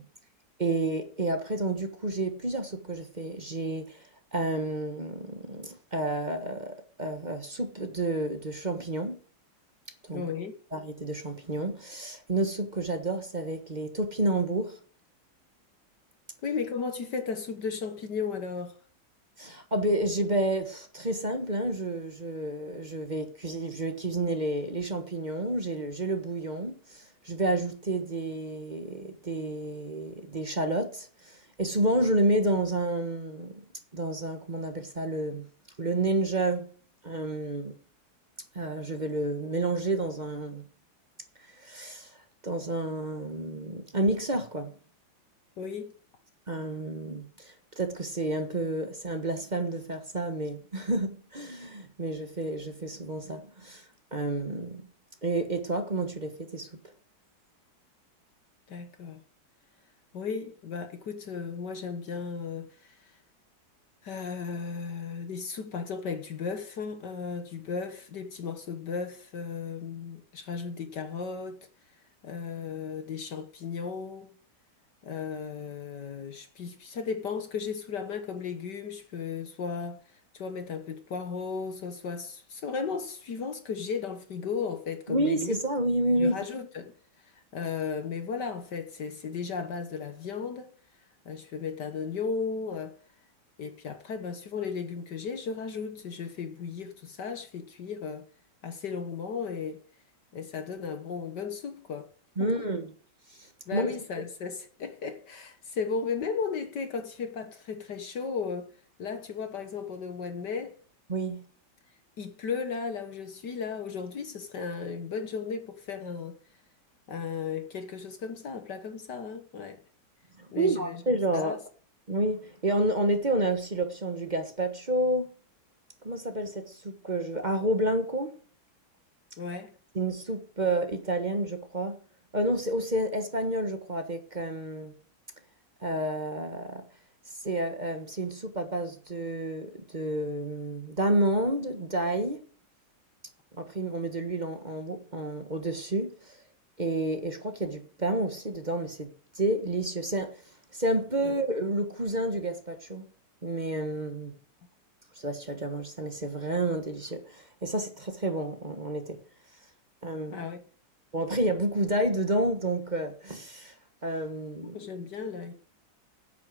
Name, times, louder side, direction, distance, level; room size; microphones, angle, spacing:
voice 1, 0.6-9.2 10.0-10.2 10.7-14.8 19.4-33.6 33.9-35.5 35.8-36.7 37.0-37.7 38.5-40.6 41.6-42.2 42.4-44.7 46.5-53.8 54.1-54.9 55.2-56.8 85.1-86.4 102.4-102.9 103.4-104.0 111.1-111.4 120.4-121.6 122.1-125.3 126.0-128.3 129.9-132.0 132.3-134.9 135.8-136.9 137.4-142.4 143.5-146.4 146.8-150.4 150.7-153.1 153.4-154.3 155.2-159.2 160.0-160.4 161.1-163.7 164.0-164.8, right 1 dB, 25° right, 1.2 m, -30 dB
voice 2, 10.1-10.5 16.4-18.8 45.6-46.0 58.7-59.2 60.1-63.1 64.0-71.7 72.2-74.3 75.0-85.5 86.2-86.9 87.2-90.7 91.2-93.0 93.6-98.3 98.6-99.8 100.3-102.1 102.4-102.5 103.7-108.7 109.0-110.8 112.2-116.4 117.1-119.8 120.5-121.0 121.3-121.6 129.4-129.7 151.2-151.3 160.3-160.6 164.6-165.5, left 5 dB, 60° left, 1.7 m, -35 dB
9.8 x 8.2 x 7.7 m
omnidirectional pair, 2.2 m